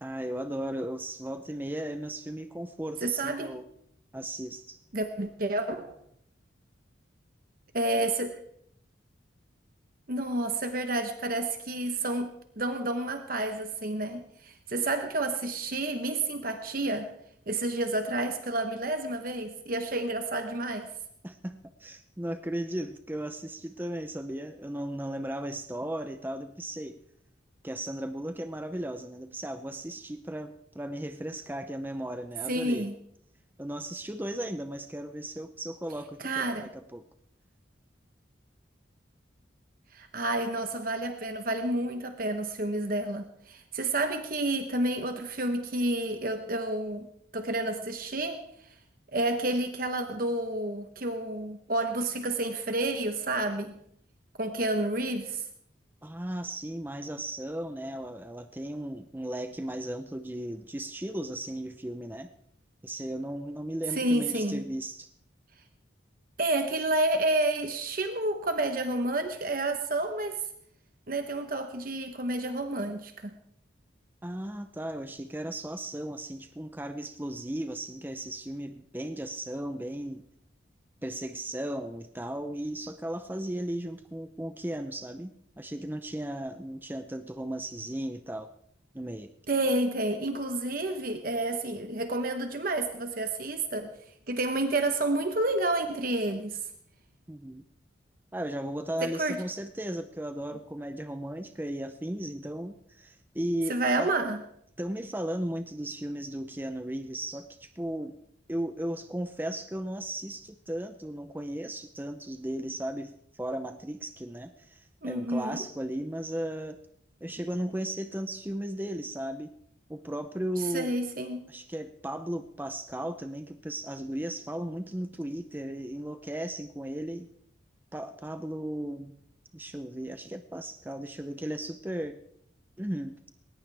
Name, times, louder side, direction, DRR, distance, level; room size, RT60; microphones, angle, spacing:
voice 1, 0.0-3.7 4.1-4.8 21.2-27.0 27.6-32.9 33.6-36.6 36.9-37.0 56.0-62.3 62.8-65.1 74.2-80.2 81.0-88.5 88.9-89.3 97.3-97.6 98.3-104.1 104.8-108.1 108.5-116.8 117.2-119.5 119.9-120.9 121.5-127.3 127.9-129.2 129.5-132.2 132.8-133.1, right 1 dB, 10° right, 8 dB, 0.6 m, -36 dB
voice 2, 3.0-3.5 4.9-5.9 7.7-8.4 10.1-12.3 12.6-17.1 17.5-20.9 32.5-32.9 36.2-36.7 39.9-47.1 47.3-48.5 49.1-53.8 54.4-55.4 63.9-64.6 66.4-70.4 71.1-73.3 89.5-93.9 94.3-96.6 99.0-99.4 103.7-104.4 115.0-115.6 120.6-121.4, right 2 dB, 50° right, 7 dB, 1.0 m, -30 dB
20.5 x 18.5 x 3.4 m, 0.70 s
head